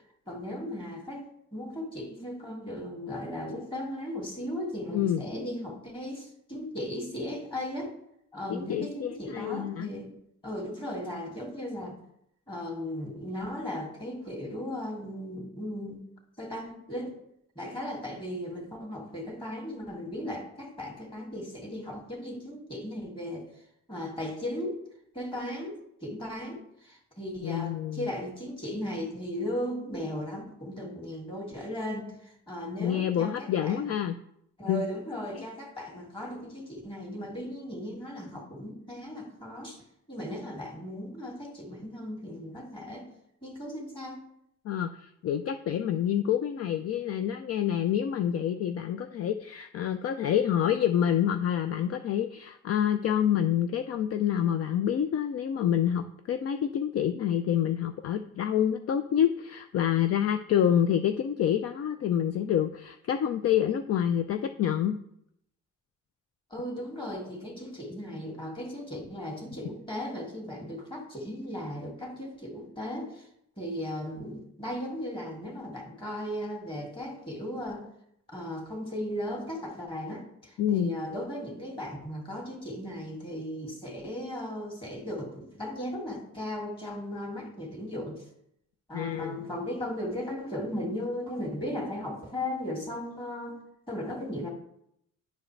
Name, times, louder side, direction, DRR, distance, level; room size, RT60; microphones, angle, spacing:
voice 1, 0.3-1.3 1.5-7.9 8.3-10.1 10.4-12.0 12.5-16.0 16.4-17.2 17.6-23.5 23.9-24.8 25.1-33.9 34.6-39.8 40.1-43.1 43.4-44.2 66.5-73.3 73.6-77.8 78.3-88.2 88.9-93.6 93.9-94.5, left 1 dB, 15° left, 1 dB, 2.2 m, -36 dB
voice 2, 8.5-9.9 27.4-28.1 32.8-34.2 34.7-34.8 35.3-35.4 44.6-65.0 80.6-80.9 88.9-89.4, left 9 dB, 50° left, 8 dB, 0.4 m, -27 dB
10.0 x 4.7 x 3.3 m, 0.76 s
cardioid pair, 90°, 30 cm